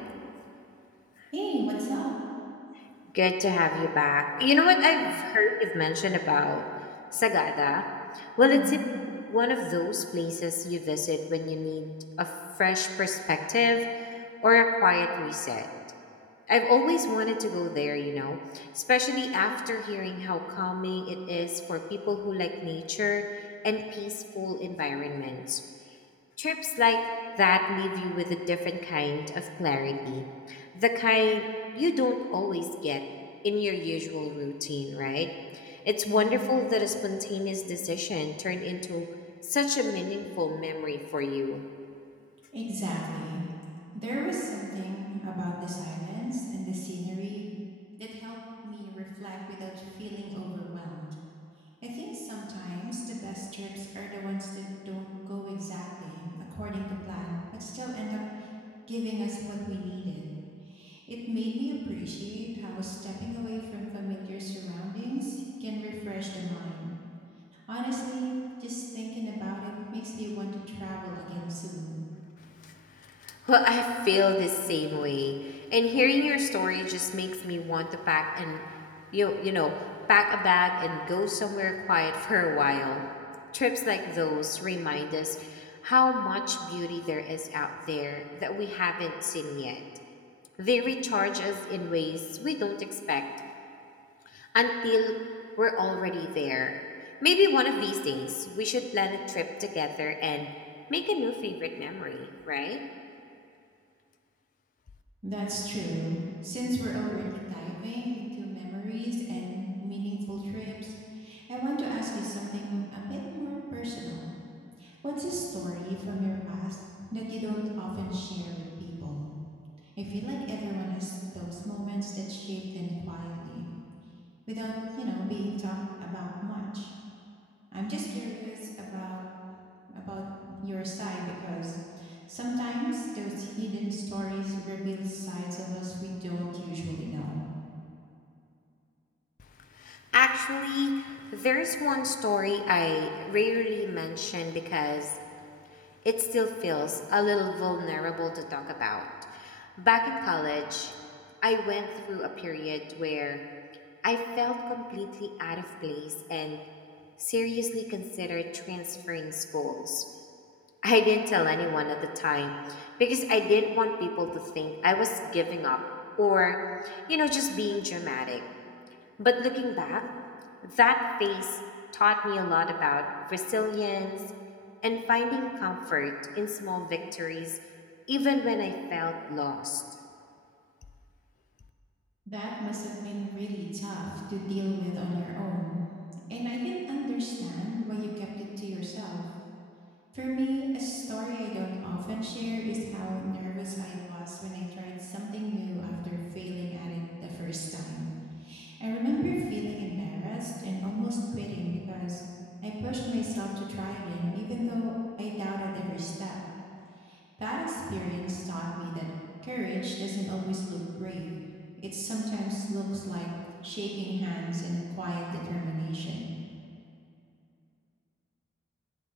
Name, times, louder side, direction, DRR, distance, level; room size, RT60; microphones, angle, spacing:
voice 1, 1.3-2.1 8.4-8.8 36.1-36.4 42.5-43.5 43.9-47.4 48.0-48.3 48.6-51.1 51.9-58.5 58.9-60.3 60.7-66.9 67.7-72.0 105.2-114.3 114.8-116.8 117.1-119.3 120.0-123.6 124.5-126.9 127.7-129.2 129.9-137.4 182.3-185.9 186.3-189.2 190.1-198.1 198.4-202.2 202.6-204.9 205.2-206.3 207.1-209.0 209.4-211.3 211.8-213.3 213.6-216.3, equal, 30° right, -4 dB, 1.1 m, -35 dB
voice 2, 3.1-6.6 7.1-7.9 8.1-8.6 9.3-11.9 12.2-12.3 12.6-13.8 14.4-15.7 16.5-23.2 23.6-25.6 26.4-27.0 27.4-31.5 31.7-33.0 33.4-39.1 39.5-41.6 73.2-78.6 79.1-83.0 83.5-89.8 90.6-93.2 94.3-95.1 95.6-96.8 97.2-100.5 100.9-102.8 139.8-145.1 146.0-149.1 149.3-150.9 151.4-153.4 154.0-156.6 157.3-160.0 160.8-165.8 166.2-166.6 166.8-168.4 169.2-170.0 170.6-171.5 171.9-173.0 173.3-174.2 174.8-177.5 178.1-179.8, left 5 dB, 45° left, 9 dB, 0.3 m, -27 dB
7.8 x 7.4 x 3.7 m, 2.6 s
head